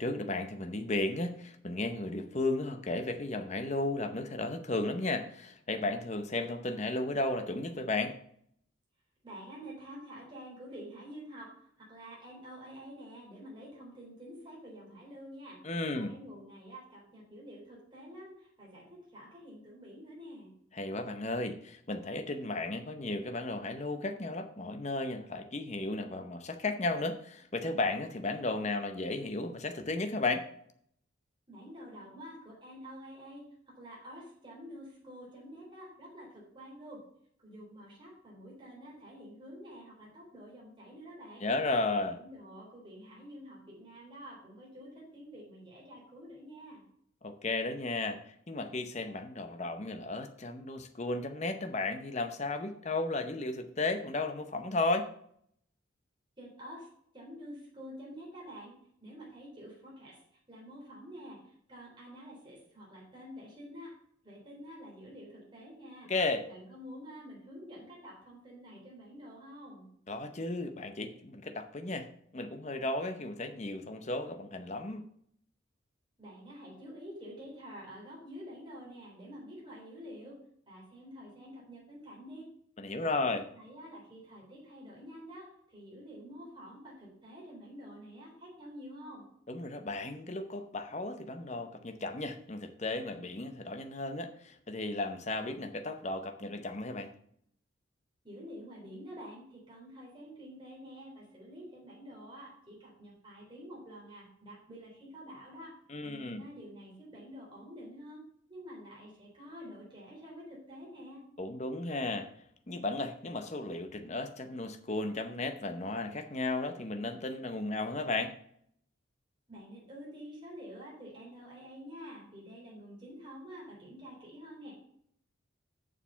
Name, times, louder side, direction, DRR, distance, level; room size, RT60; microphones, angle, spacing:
voice 1, 0.0-8.2 15.6-16.1 20.7-30.5 41.4-42.2 47.2-55.1 66.1-66.4 70.1-72.1 72.3-75.0 82.8-83.5 89.5-97.1 105.9-106.4 111.4-112.3 112.7-118.3, left 2 dB, 35° left, 8 dB, 0.8 m, -34 dB
voice 2, 9.2-11.5 11.8-15.6 15.9-20.5 31.5-37.0 37.4-41.4 42.1-46.8 56.4-56.9 57.1-58.7 59.0-60.2 60.5-63.9 64.2-66.1 66.5-69.9 76.2-80.4 80.7-82.5 83.0-89.3 98.2-105.7 106.0-108.2 108.5-111.2 119.5-124.7, equal, 25° right, -4 dB, 3.7 m, -48 dB
7.3 x 6.6 x 5.6 m, 0.67 s
head